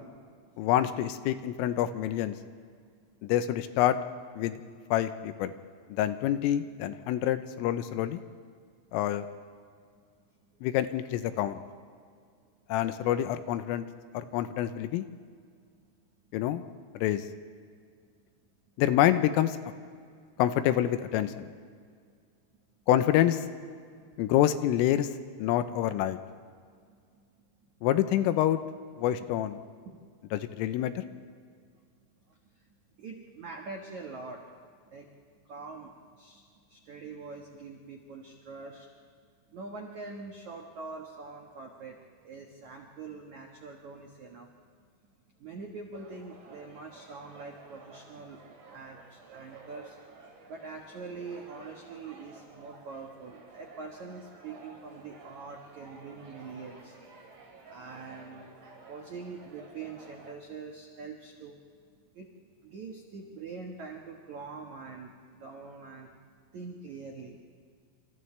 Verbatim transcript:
wants to speak in front of millions, they should start with five people, then twenty, then one hundred, slowly, slowly. Uh, we can increase the count, and slowly our confidence, our confidence will be, you know, raised. Their mind becomes comfortable with attention. Confidence grows in layers, not overnight. What do you think about voice tone? Does it really matter? It matters a lot. A calm, s- steady voice gives people trust. No one can shout or sound perfect. A sample natural tone is enough. Many people think they must sound like professional act- anchors, but actually, honesty is more powerful. A person speaking from the heart can win millions, and pausing between sentences helps too. It gives the brain time to calm and down and think clearly.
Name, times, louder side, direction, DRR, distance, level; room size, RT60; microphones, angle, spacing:
voice 1, 0.6-2.4 3.2-4.0 4.4-4.5 4.9-5.5 5.9-8.2 8.9-9.3 10.6-11.6 12.7-13.9 14.1-15.1 16.3-16.6 16.9-17.2 18.8-19.6 20.4-21.5 22.9-23.5 24.2-25.1 25.4-26.2 27.8-28.6 29.0-29.6 30.3-31.0, left 12 dB, 85° left, 10 dB, 3.3 m, -27 dB
voice 2, 33.0-34.4 34.9-35.1 35.5-35.9 36.2-36.4 36.7-38.9 39.5-41.9 42.2-44.5 45.4-48.4 48.7-50.0 50.5-56.9 57.7-58.5 58.9-61.6 62.1-62.3 62.6-66.1 66.5-67.4, right 4 dB, 85° right, 1 dB, 1.6 m, -44 dB
sound 1, 45.9-60.3, right 4 dB, 40° right, 2.8 m, -52 dB
28.5 x 27.0 x 3.4 m, 2.1 s
omnidirectional pair, 6.0 m